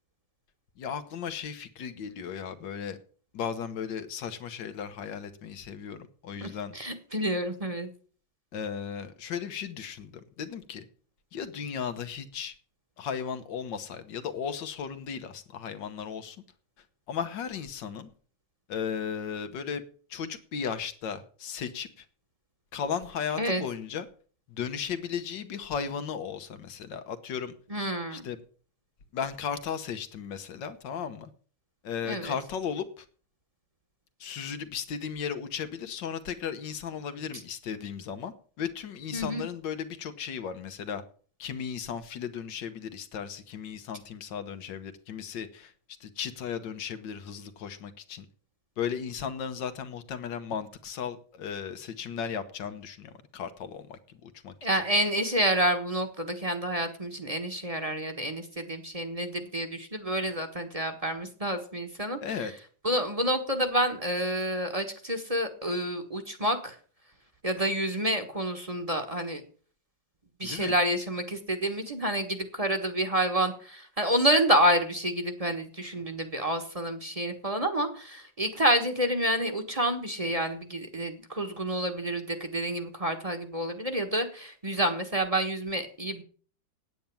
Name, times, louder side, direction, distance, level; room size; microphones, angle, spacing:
voice 1, 0.8-3.0 3.3-6.7 8.5-10.9 11.3-12.6 13.0-16.4 17.1-18.1 18.7-19.8 20.1-22.1 22.7-24.1 24.5-27.5 28.1-28.4 29.1-31.3 31.8-33.1 34.2-41.0 41.4-45.7 46.0-48.3 48.8-54.8 62.2-62.5 70.4-70.8, left 7 dB, 70° left, 1.7 m, -36 dB
voice 2, 6.4-7.9 23.4-23.6 27.7-28.2 32.0-32.3 39.1-39.5 54.6-62.5 62.8-66.8 67.4-69.4 70.4-86.2, right 1 dB, 20° right, 1.2 m, -28 dB
9.4 x 8.9 x 7.0 m
omnidirectional pair, 2.0 m